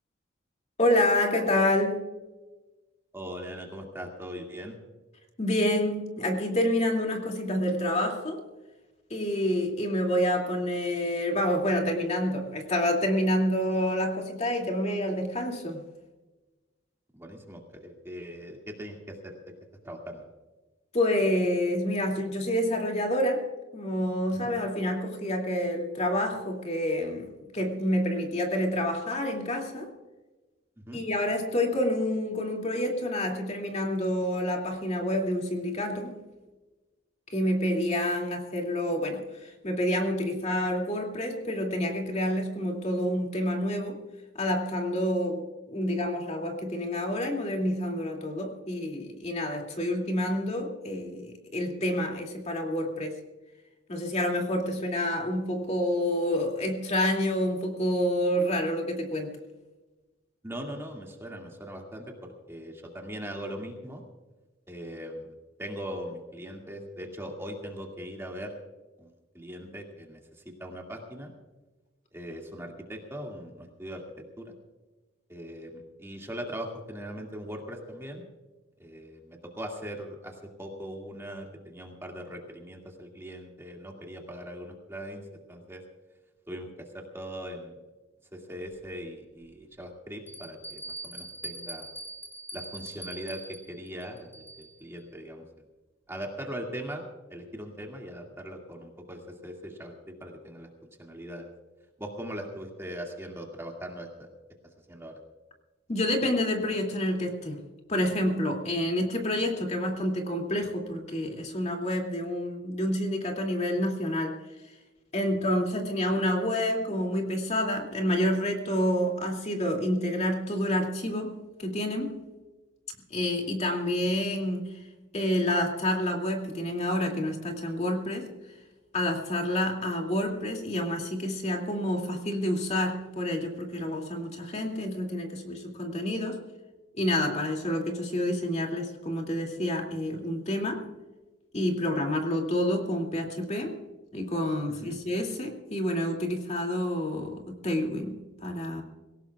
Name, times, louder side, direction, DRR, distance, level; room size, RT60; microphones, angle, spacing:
voice 1, 0.8-2.0 5.4-8.4 9.1-15.8 20.9-23.5 23.7-29.9 30.9-36.2 37.3-44.0 44.4-53.2 53.9-59.4 105.9-107.6 107.9-114.4 115.1-122.2 123.1-124.9 125.1-128.3 128.9-136.4 137.0-140.9 141.5-143.8 144.1-148.8, left 1 dB, 35° left, 1 dB, 2.6 m, -28 dB
voice 2, 3.1-4.8 17.1-19.3 19.8-20.2 24.4-24.5 30.9-31.0 60.4-64.0 64.7-65.3 65.6-68.5 69.0-69.1 69.3-71.3 72.1-74.0 74.4-74.5 75.3-78.2 78.8-85.8 86.5-87.8 88.3-91.9 92.5-93.4 93.7-95.4 96.1-97.0 97.3-99.9 100.2-100.7 101.0-101.5 102.0-104.3 104.9-105.2 144.8-145.0, equal, 15° right, 0 dB, 2.2 m, -40 dB
Bell, 88.7-88.8 89.4-89.5 90.3-94.8, right 1 dB, 10° left, 2.8 m, -42 dB
26.0 x 17.0 x 2.4 m, 1.2 s
head